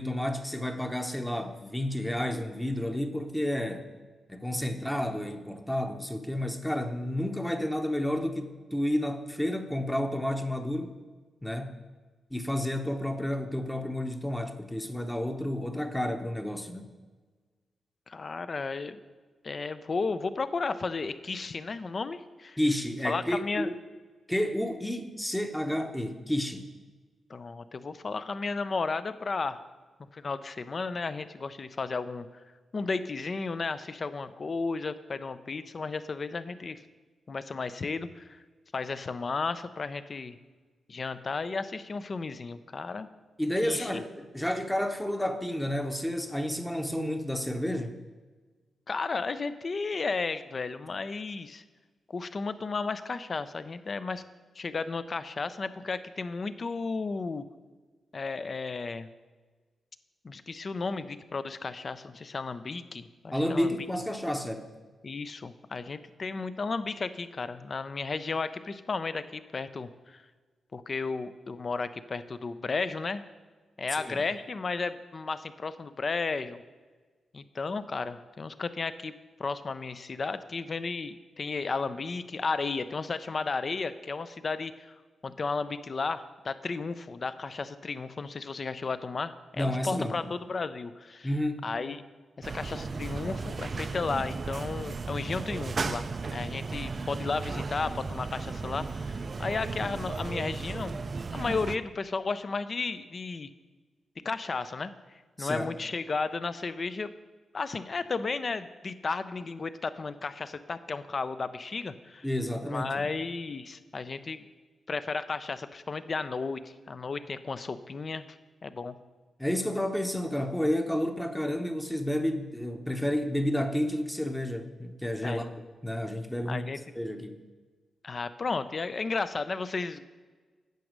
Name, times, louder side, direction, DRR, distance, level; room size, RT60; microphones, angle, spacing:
voice 1, 0.0-3.8 4.3-10.9 11.4-11.8 12.3-16.9 22.6-23.8 24.3-26.7 43.4-48.0 63.3-64.7 74.0-74.2 89.6-90.3 91.2-91.7 105.4-105.7 112.2-113.1 119.4-125.5 125.8-126.7 126.9-127.4, left 1 dB, 5° left, 6 dB, 0.9 m, -31 dB
voice 2, 18.1-19.0 19.4-22.6 23.0-23.7 27.3-29.6 30.1-32.3 32.7-36.8 37.3-38.2 38.7-40.4 40.9-43.1 43.6-43.9 48.9-51.6 52.1-54.2 54.6-57.5 58.1-59.1 60.2-63.7 65.0-70.2 70.7-73.2 73.8-76.6 77.3-79.1 79.4-84.9 85.2-91.3 91.6-92.0 92.4-101.0 101.3-103.5 104.2-104.9 105.4-107.1 107.5-112.3 112.6-114.5 114.9-118.2 118.6-118.9 125.2-125.4 126.5-126.8 128.0-130.0, left 4 dB, 45° left, 12 dB, 0.5 m, -33 dB
sound 1, 92.4-101.8, right 4 dB, 45° right, 0.4 m, -35 dB
9.2 x 6.1 x 6.5 m, 1.4 s
cardioid pair, 85°, 0 cm